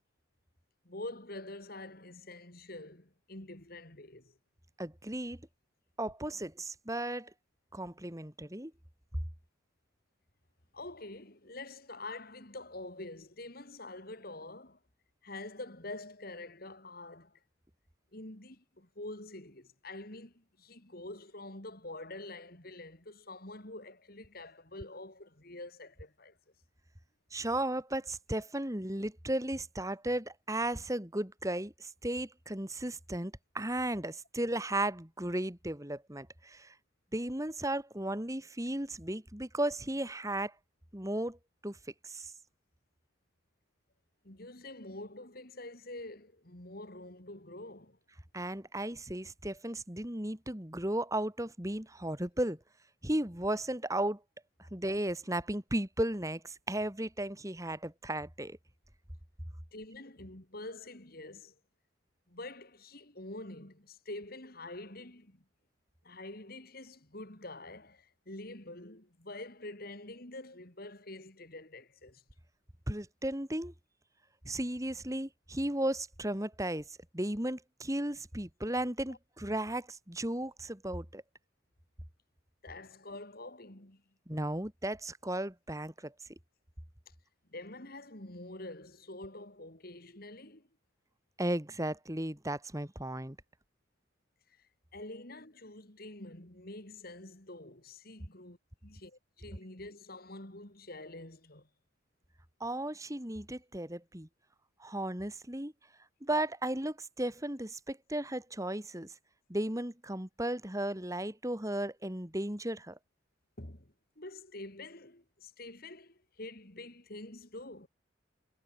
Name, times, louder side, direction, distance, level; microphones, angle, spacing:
voice 1, 0.8-4.4 10.7-14.8 15.2-17.4 18.1-26.4 44.2-48.0 59.7-61.5 62.3-65.4 66.0-72.2 82.6-84.0 87.5-90.7 94.5-98.6 98.8-101.7 113.6-117.9, left 2 dB, 45° left, 3.3 m, -46 dB
voice 2, 4.8-5.4 6.0-7.3 7.7-8.7 27.3-36.7 37.1-40.5 40.9-41.4 41.6-41.8 42.0-42.3 48.3-52.6 53.0-54.2 54.7-58.6 72.9-73.7 74.4-81.2 84.3-86.1 91.4-93.4 102.6-104.3 104.8-105.7 106.2-109.1 109.5-113.0, right 1 dB, 15° right, 2.4 m, -35 dB
head